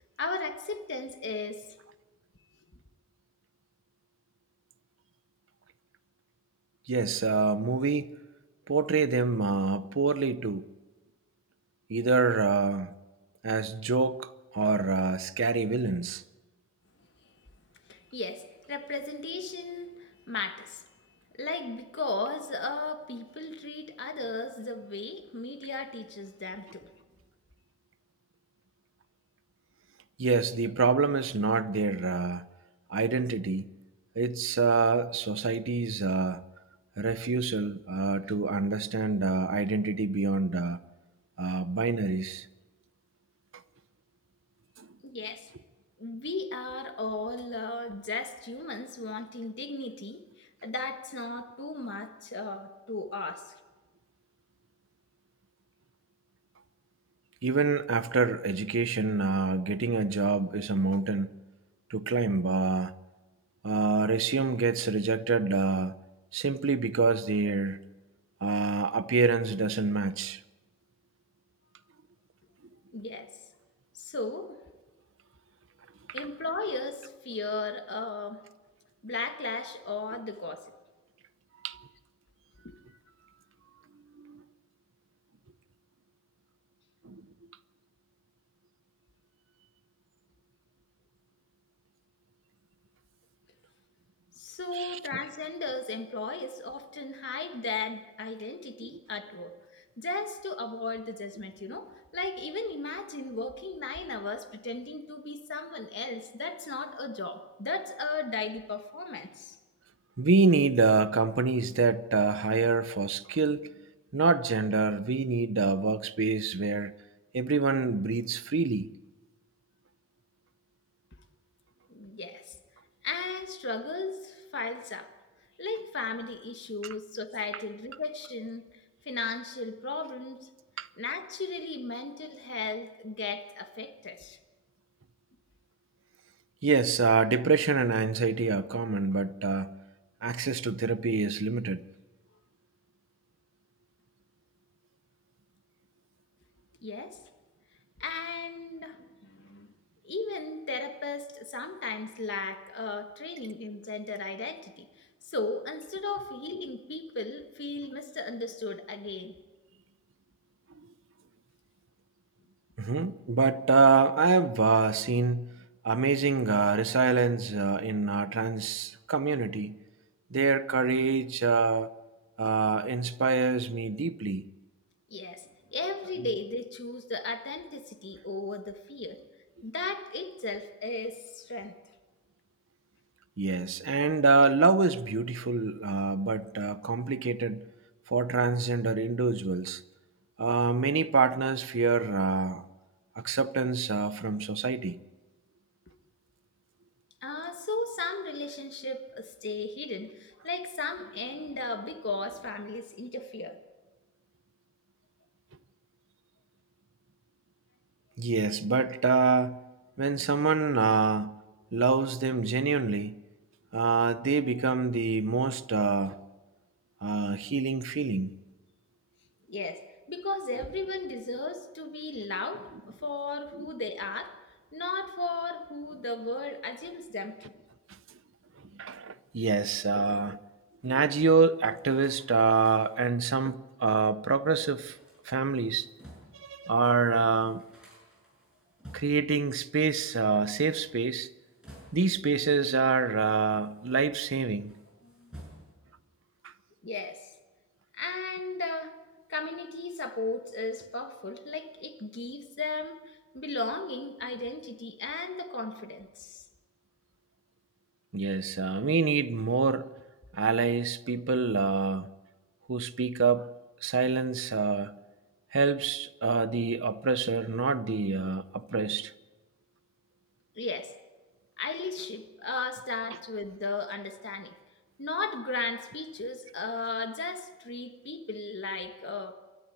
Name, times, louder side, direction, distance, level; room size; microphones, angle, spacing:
voice 1, 0.2-1.6 17.9-20.8 21.4-26.9 45.0-45.5 46.0-53.5 72.9-73.3 73.9-74.6 76.1-78.4 79.0-80.7 82.6-82.7 94.4-109.6 121.9-122.5 123.0-125.1 125.6-128.7 129.0-130.5 131.0-134.4 146.8-147.2 148.0-149.7 150.0-159.3 175.1-179.2 179.6-181.7 197.2-203.6 214.4-214.7 219.5-224.4 224.7-227.6 242.2-242.6 245.0-245.3 246.8-247.2 247.9-249.0 249.3-256.4 270.5-270.9 271.6-274.5 275.0-279.3, left 3 dB, 55° left, 1.6 m, -36 dB
voice 2, 6.9-8.1 8.7-10.6 11.9-12.9 13.4-16.2 30.2-32.5 32.9-33.7 34.2-36.4 37.0-40.8 41.4-42.5 44.8-44.9 57.4-61.3 61.9-62.9 63.6-66.0 66.3-67.8 68.4-70.4 81.6-81.8 84.2-84.4 87.0-87.2 94.7-95.0 110.2-113.7 114.1-116.9 117.3-118.9 130.8-130.9 136.6-139.7 140.2-141.8 162.8-165.5 165.8-169.8 170.3-171.9 172.4-174.4 183.4-187.6 188.1-189.8 190.4-192.6 193.2-195.0 208.2-209.6 210.0-211.4 211.7-213.2 213.7-216.2 217.0-218.3 228.8-230.4 230.8-235.0 235.3-235.9 236.4-237.6 238.9-241.3 241.9-244.8 246.4-246.5 258.1-259.8 260.3-262.1 262.7-263.5 263.8-265.0 265.5-269.1, right 4 dB, 60° right, 0.7 m, -26 dB
sound 1, 231.6-233.3 234.5-236.5 236.8-236.9 237.1-239.4 240.4-242.3 243.0-244.3 244.6-246.0, equal, 5° right, 7.2 m, -53 dB
29.0 x 13.0 x 8.5 m
head